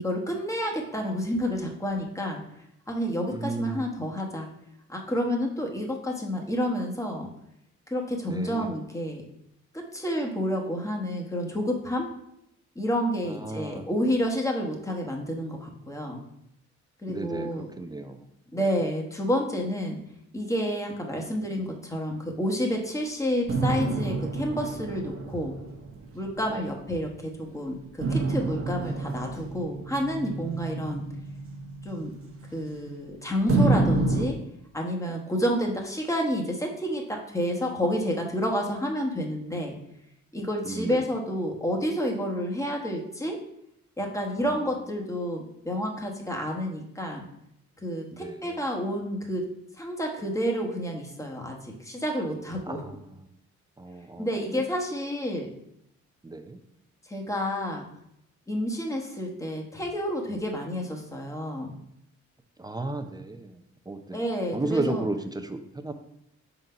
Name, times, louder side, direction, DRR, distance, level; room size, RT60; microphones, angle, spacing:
voice 1, 0.0-2.4 2.9-4.5 4.9-7.3 7.9-9.2 9.7-12.1 12.7-16.2 17.0-17.7 18.5-20.0 20.3-25.5 26.1-31.0 31.8-32.1 32.5-34.4 34.7-39.8 40.3-43.4 44.0-47.2 47.8-49.5 49.8-52.8 54.2-55.5 57.1-57.9 58.5-61.7 64.1-65.0, equal, 10° left, 0 dB, 1.1 m, -29 dB
voice 2, 3.3-3.9 8.3-8.7 13.3-13.9 17.1-18.3 18.5-18.7 26.5-26.6 40.6-41.0 44.4-44.5 48.2-48.6 52.7-53.1 53.8-54.6 56.2-56.6 62.6-63.6 63.9-64.2 64.5-65.9, right 2 dB, 15° right, 6 dB, 0.5 m, -34 dB
sound 1, 23.5-27.2 28.0-33.0 33.5-34.3, right 2 dB, 45° right, 1.0 m, -29 dB
4.4 x 4.0 x 5.6 m, 0.78 s
cardioid pair, 100°, 30 cm